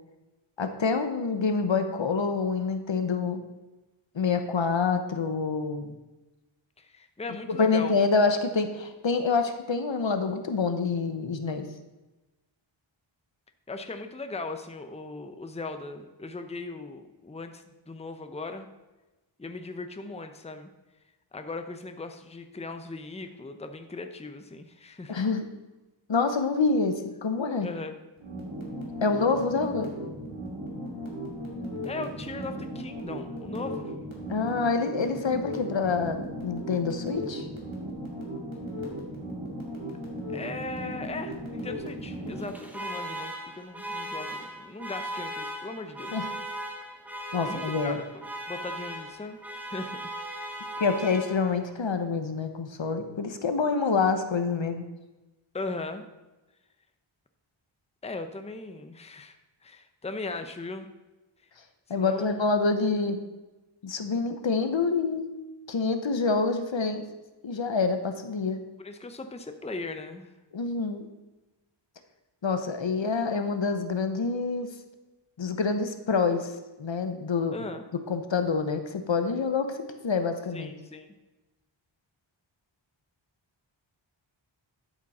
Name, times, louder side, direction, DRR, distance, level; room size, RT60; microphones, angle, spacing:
voice 1, 0.6-3.4 4.1-6.0 7.5-11.7 25.1-25.4 26.1-27.7 29.0-29.9 34.3-37.5 46.1-46.2 47.3-48.0 50.8-54.8 61.9-63.2 63.8-65.3 65.7-67.1 67.4-68.6 70.5-71.1 72.4-74.7 75.4-76.5 76.8-77.7 78.1-79.8 80.0-80.7, left 4 dB, 65° left, 7 dB, 0.9 m, -27 dB
voice 2, 6.8-8.0 13.7-18.7 19.4-20.7 21.3-25.2 27.6-28.0 31.8-33.9 40.3-46.2 47.4-48.0 48.5-49.4 49.7-50.1 55.5-56.1 58.0-59.4 59.6-60.9 62.0-62.4 68.8-70.3 77.5-77.8 80.5-81.1, left 3 dB, 15° left, 7 dB, 0.7 m, -38 dB
sound 1, 28.2-42.5, equal, 70° right, 2.4 m, -37 dB
Alarm, 42.3-51.7, right 1 dB, 5° right, 1.1 m, -38 dB
12.0 x 5.1 x 4.2 m, 1.1 s
wide cardioid pair, 45°, 49 cm